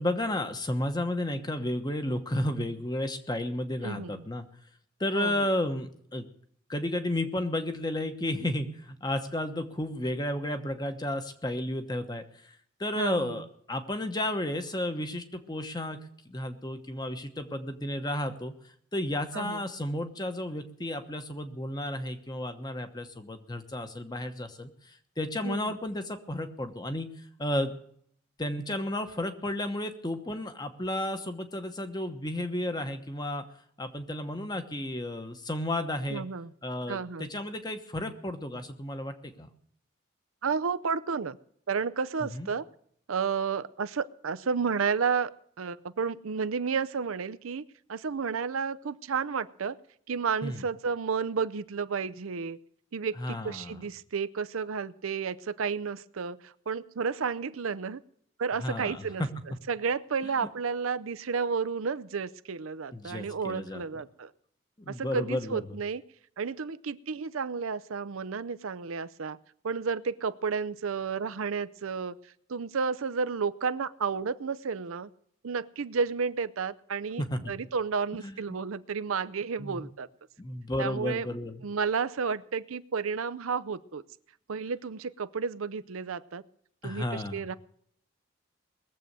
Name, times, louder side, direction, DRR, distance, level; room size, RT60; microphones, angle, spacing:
voice 1, 0.0-4.5 5.0-6.3 6.7-16.0 16.2-18.5 18.9-27.7 28.4-33.4 33.8-36.2 36.6-39.5 42.2-42.5 50.4-50.6 53.2-53.8 58.6-59.3 60.2-60.3 62.9-63.8 64.8-65.6 77.2-77.5 78.2-78.4 79.6-79.9 80.4-81.6 86.8-87.6, left 1 dB, 20° left, 8 dB, 1.1 m, -32 dB
voice 2, 3.8-4.2 5.1-5.5 13.0-13.4 19.3-19.6 25.4-25.7 36.1-36.5 36.9-37.3 40.4-41.4 41.7-42.7 43.1-45.3 45.6-47.6 47.9-49.8 50.1-52.6 52.9-58.0 58.4-59.2 59.7-64.3 64.9-66.0 66.4-69.4 69.6-72.2 72.5-75.1 75.4-80.1 80.8-81.3 81.6-84.0 84.5-86.4 86.8-87.6, right 5 dB, 85° right, 15 dB, 0.6 m, -32 dB
20.0 x 7.7 x 6.8 m, 0.66 s
head